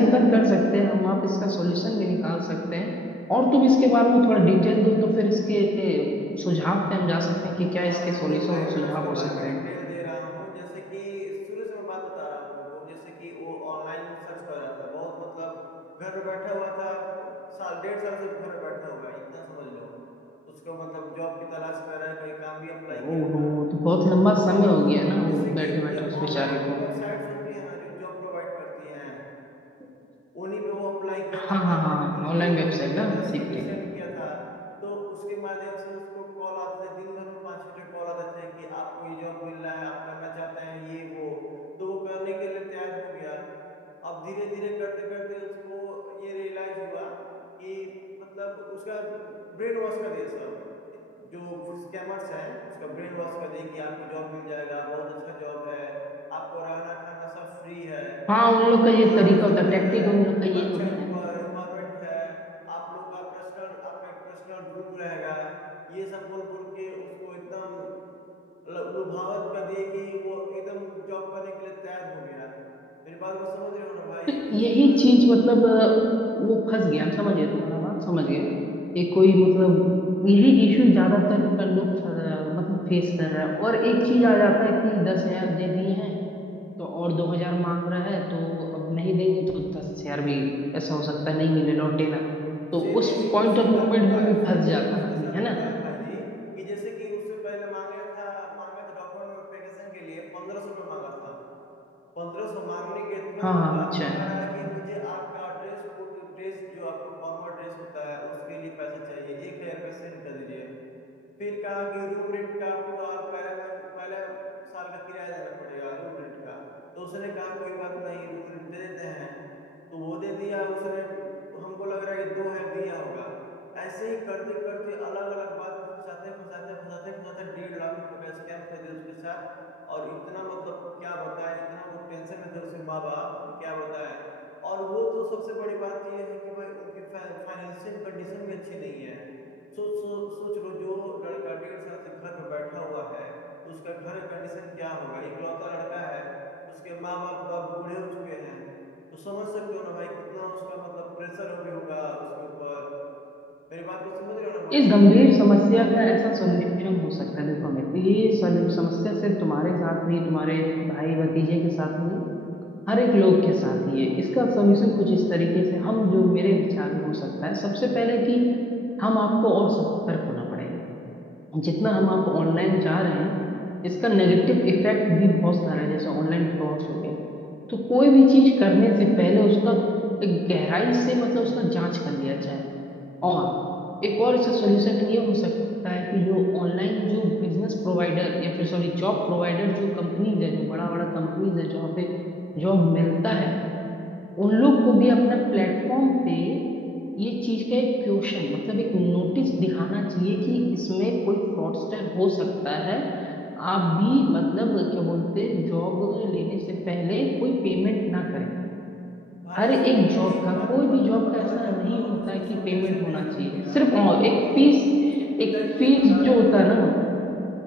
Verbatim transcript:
कर सकते हैं हम, आप इसका सॉल्यूशन भी निकाल सकते हैं। और तुम इसके बारे में थोड़ा डिटेल दो तो फिर इसके सुझाव पे हम जा सकते हैं कि क्या इसके सॉल्यूशन और सुझाव हो सकते हैं। डिटेल दे रहा हूँ, जैसे कि शुरू से मैं बात बता रहा हूँ तुमको, जैसे कि वो ऑनलाइन सर्च कर रहा था बहुत, मतलब घर पे बैठा हुआ था, साल डेढ़ साल से घर पे बैठा हुआ है, इतना समझ लो। उसको मतलब जॉब की तलाश कर रहा है, कोई काम भी अप्लाई किया था। ओहो, तो बहुत लंबा समय हो गया ना वो जैसे कि बैठे बैठे उस बेचारे ऑनलाइन को। वेबसाइट्स होती है ना जो जॉब प्रोवाइड करती हैं, उन्हीं पे वो अप्लाई किया था, हाँ हाँ हाँ हाँ, ऑनलाइन एलिजिबल वेबसाइट ना, जैसे ठीक सीवी ठीक। सेंड किया था। तो उसके माध्यम से उसको कॉल आते थे, दिन भर में पाँच छः कॉल आते थे कि आपको ये जॉब मिल रहा है, आप करना चाहते हैं ये वो। तो वो करने के लिए तैयार हो गया। अब धीरे धीरे करते करते उसको ये रियलाइज हुआ कि मतलब उसका ब्रेन वॉश कर दिया सब, जो स्कैमर्स हैं उसका ब्रेन वॉश कर दिया कि आपको जॉब मिल जाएगा, बहुत अच्छा जॉब है, आपको रहना खाना सब फ्री है, हाँ, उन लोग का ये तरीका होता है, टैक्टिक उन लोग का ये अच्छा होता है। इन्वायरमेंट है, आप लोग का पर्सनल, आपका एक पर्सनल रूम रहेगा, ये सब बोल बोल के उसको एकदम ल- लुभावत कर दिए कि वो एकदम जॉब करने के लिए तैयार हो गया। मेरी बात को समझ रहे हो ना भाई? यही चीज मतलब अ, वो फंस गया, हम समझ गए, तुम्हारा बात समझ गए। ये कोई मतलब यही इशू ज्यादातर का लोग अ, मतलब फेस कर रहा है। और एक चीज आ जाता है कि दस हजार दे दिए हैं तो और दो हजार मांग रहा है, तो अब नहीं देंगे तो दस हजार भी ऐसा हो सकता है नहीं मिले, लौटे ना। तो उस सेम यही पॉइंट ऑफ उसी बात मूवमेंट में वो फंस जाता उसी के है है साथ ना। हुआ है भाई जी, कि जैसे कि उससे पहले मांगा था मांगा था डॉक्यूमेंट वेरिफिकेशन के लिए पंद्रह सौ रुपये मांगा था। पंद्रह सौ मांगने के हाँ तुरंत हाँ, बाद अच्छा कह रहा है कि मुझे आपका ड्रेस कोड ड्रेस जो आपका फॉर्मल ड्रेस होता है उसके लिए पैसा चाहिए, एक हजार रुपये सेंड कर दीजिए। फिर कहा कि रूम रेंट का आपको आप पहले महीने पहले साल का किराया देना पड़ेगा रूम रेंट का। तो उसने कहा कोई बात नहीं, रूम रेंट दे देते हैं। तो वो दे दिया उसने, हमको लग रहा है कि दो हजार दिया होगा। ऐसे ही करते करते अलग अलग बात में फंसाते फंसाते फंसाते फंसाते डेढ़ लाख रुपए का स्कैम कर दिया उसके साथ। और इतना मतलब क्या बताएं, इतना वो टेंशन में थे उसके माँ बाप कि क्या बताएं। और वो तो सबसे बड़ी बात ये है कि भाई उनकी फाइनेंशियल कंडीशन भी अच्छी नहीं है। सोच सो, सोच लो, जो लड़का डेढ़ साल से घर पे बैठा हुआ है उसका घर का कंडीशन क्या होगा, इकलौता लड़का है, उसके माँ बाप बाप बूढ़े हो चुके हैं। तो समझ सकते हो ना भाई कितना उसका मतलब प्रेशर हो भी होगा उसके ऊपर। मेरी बात को समझ रहे हो ना इस भाई? गंभीर समस्या का ऐसा सॉल्यूशन हो सकता है, देखो अमित, ये सॉल्यू- समस्या सिर्फ तुम्हारे साथ नहीं, तुम्हारे भाई भतीजे के साथ नहीं, हर एक लोग के साथ ही है। इसका सॉल्यूशन कुछ इस तरीके से हम, जो मेरे विचार में हो सकता है, सबसे पहले कि हम आपको और सतर्क होना पड़ेगा। जितना हम आप ऑनलाइन जा रहे हैं, इसका नेगेटिव इफेक्ट भी बहुत सारा है, जैसे ऑनलाइन फ्रॉड्स हो गए। तो कोई भी चीज करने से पहले उसका एक गहराई से मतलब उसका जांच कर लिया जाए। और एक और इसका सोल्यूशन ये हो सकता है कि जो ऑनलाइन जो बिजनेस प्रोवाइडर या फिर सॉरी जॉब प्रोवाइडर जो कंपनीज है, जो बड़ा बड़ा कंपनीज है जहाँ पे जॉब मिलता है, उन लोग को भी अपना प्लेटफॉर्म पे ये चीज का एक क्वेश्चन मतलब एक नोटिस दिखाना चाहिए कि इसमें कोई फ्रॉडस्टर हो सकता है। आप भी मतलब क्या बोलते हैं, जॉब लेने से पहले कोई पेमेंट ना करें। हर भाई एक मैं जॉब एक का, बात कोई भी ब- जॉब का बताना ऐसा चाहता नहीं हूँ, होता है कि जैसे कि जैसे पेमेंट होना मान चाहिए, लीजिए सिर्फ और एक फीस, एक एक फीस जो तरीका होता है ना।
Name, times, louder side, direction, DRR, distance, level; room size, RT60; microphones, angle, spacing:
voice 1, 0.0-2.9 3.3-9.6 22.9-26.8 31.3-33.1 58.3-61.1 74.3-76.0 76.3-78.5 78.9-79.9 80.2-86.1 86.8-90.5 90.7-92.2 92.7-95.6 103.4-104.1 154.7-162.2 162.9-168.4 169.0-170.8 171.5-173.3 173.8-177.1 177.7-179.8 180.2-182.6 183.2-183.5 184.0-185.5 185.8-192.1 192.6-193.5 194.4-196.6 197.2-208.5 209.5-214.8 215.1-215.5 215.8-217.0, equal, 5° left, -1 dB, 0.6 m, -22 dB
voice 2, 7.8-15.6 16.0-19.9 20.5-23.5 24.4-24.9 25.3-29.2 30.3-34.4 34.8-41.4 41.8-43.5 44.0-47.2 47.6-50.5 50.9-56.0 56.3-58.2 58.7-60.1 60.5-62.4 62.6-65.5 65.9-67.9 68.6-72.5 73.0-75.3 92.8-96.3 96.6-101.4 102.2-110.7 111.4-114.4 114.7-116.6 116.9-119.3 119.9-123.3 123.7-129.4 129.9-134.2 134.6-139.2 139.8-143.3 143.6-146.3 146.7-148.6 149.1-152.9 153.7-154.9 209.4-209.7 210.0-213.9 214.4-214.6 215.2-216.7, left 1 dB, 40° left, 1 dB, 0.7 m, -35 dB
8.2 x 4.2 x 4.4 m, 2.9 s
head